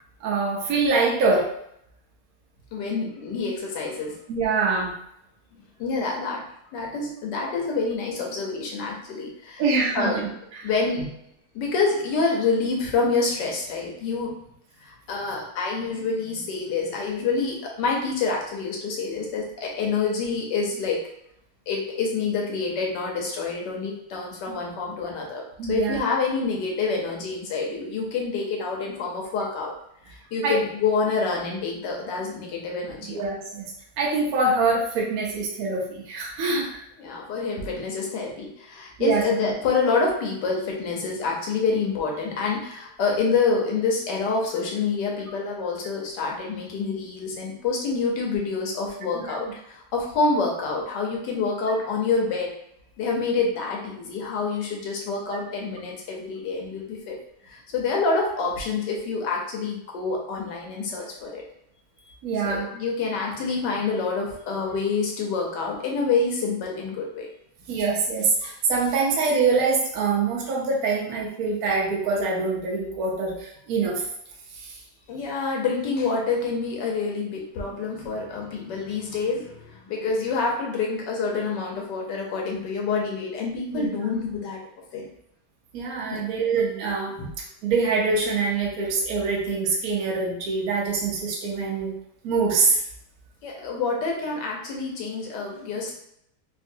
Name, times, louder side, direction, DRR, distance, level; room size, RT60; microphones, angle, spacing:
voice 1, 0.2-1.5 4.3-5.0 9.6-10.6 24.5-24.6 25.6-26.0 30.4-30.6 33.1-33.6 34.0-36.8 39.0-39.2 49.2-49.5 62.2-62.7 67.7-74.0 74.5-74.8 83.7-83.9 85.7-87.2 87.6-91.9 92.2-92.8, right 4 dB, 65° right, -2 dB, 1.1 m, -24 dB
voice 2, 2.7-4.2 5.8-6.4 6.7-9.6 9.9-10.3 10.6-11.1 11.5-14.4 14.8-21.1 21.7-29.7 30.1-33.2 37.0-52.5 53.0-57.2 57.4-61.4 62.4-67.3 75.1-84.6 84.9-85.0 86.1-86.2 87.2-87.3 93.4-95.9, left 4 dB, 90° left, -1 dB, 1.4 m, -27 dB
3.6 x 2.6 x 2.6 m, 0.74 s
omnidirectional pair, 1.8 m